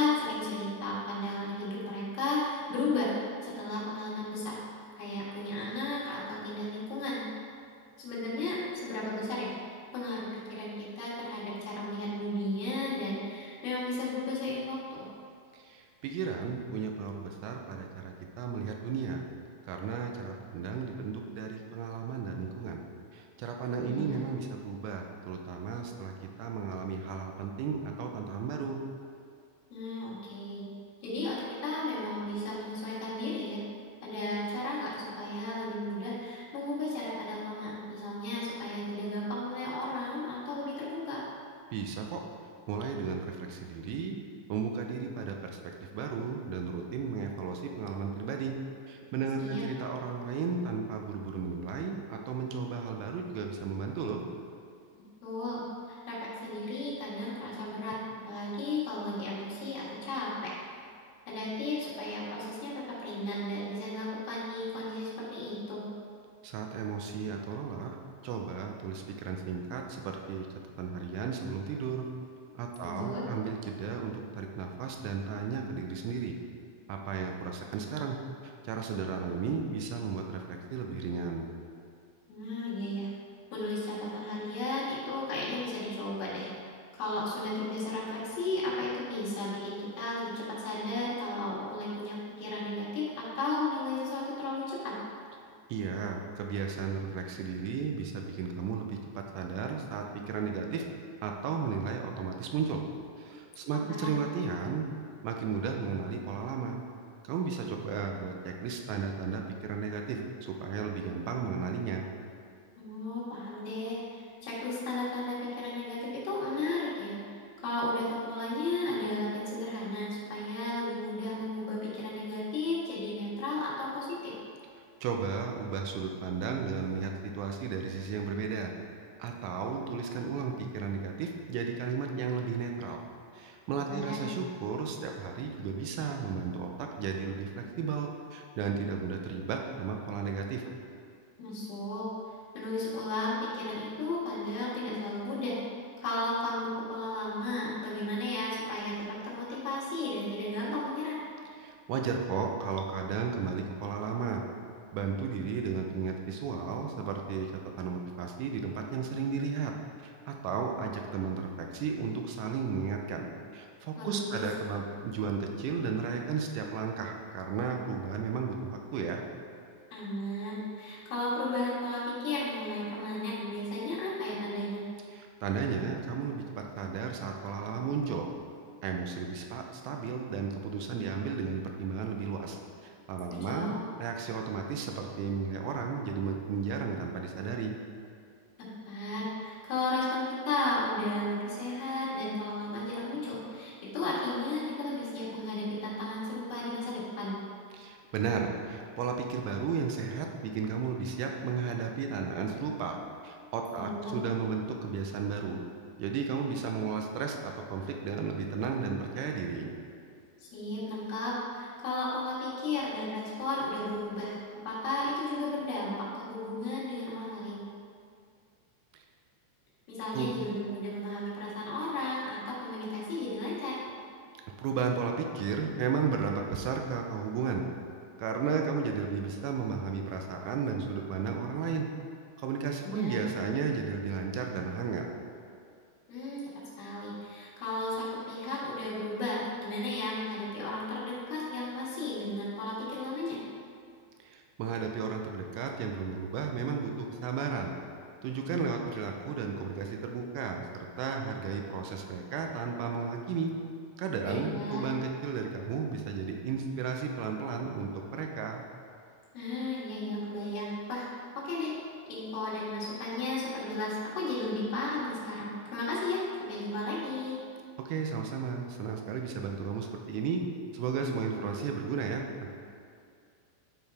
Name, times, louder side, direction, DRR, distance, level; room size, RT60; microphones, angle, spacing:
voice 1, 0.0-4.5 5.0-7.2 8.0-15.0 23.8-24.2 29.7-30.7 31.0-33.6 34.0-41.2 49.4-49.6 55.2-55.6 55.9-58.0 58.3-60.3 61.3-65.9 72.8-73.2 82.3-83.1 83.5-86.5 86.9-95.0 103.9-104.1 112.8-117.2 117.6-124.3 133.8-134.2 141.4-142.1 142.5-145.6 146.0-151.2 164.0-164.4 169.9-174.8 183.5-183.7 188.9-197.4 203.7-204.2 210.4-217.6 219.9-223.8 232.8-233.2 236.1-236.5 236.8-243.4 254.2-254.9 259.3-261.1 261.4-261.7 262.1-267.4, left 2 dB, 75° left, -7 dB, 4.3 m, -34 dB
voice 2, 15.5-19.2 19.7-22.8 23.1-26.1 26.4-28.8 41.7-42.2 42.7-44.2 44.5-48.6 48.9-54.2 66.4-68.0 68.2-70.5 70.8-72.1 72.6-76.3 76.9-78.2 78.4-81.5 95.7-100.9 101.2-102.8 103.2-104.9 105.2-106.8 107.3-112.1 125.0-128.7 129.2-133.0 133.3-140.6 151.6-154.4 154.9-157.5 157.8-159.7 160.0-163.2 163.5-169.2 175.1-178.3 178.8-183.7 184.0-187.7 197.7-203.0 203.2-205.6 206.0-209.7 220.1-220.3 224.6-227.7 228.2-231.9 232.4-235.1 244.2-247.7 248.2-250.7 251.0-253.5 254.0-258.6 267.8-270.4 270.7-272.5, right 6 dB, 90° right, 3 dB, 3.5 m, -34 dB
13.0 x 4.7 x 3.4 m, 2.3 s
omnidirectional pair, 5.8 m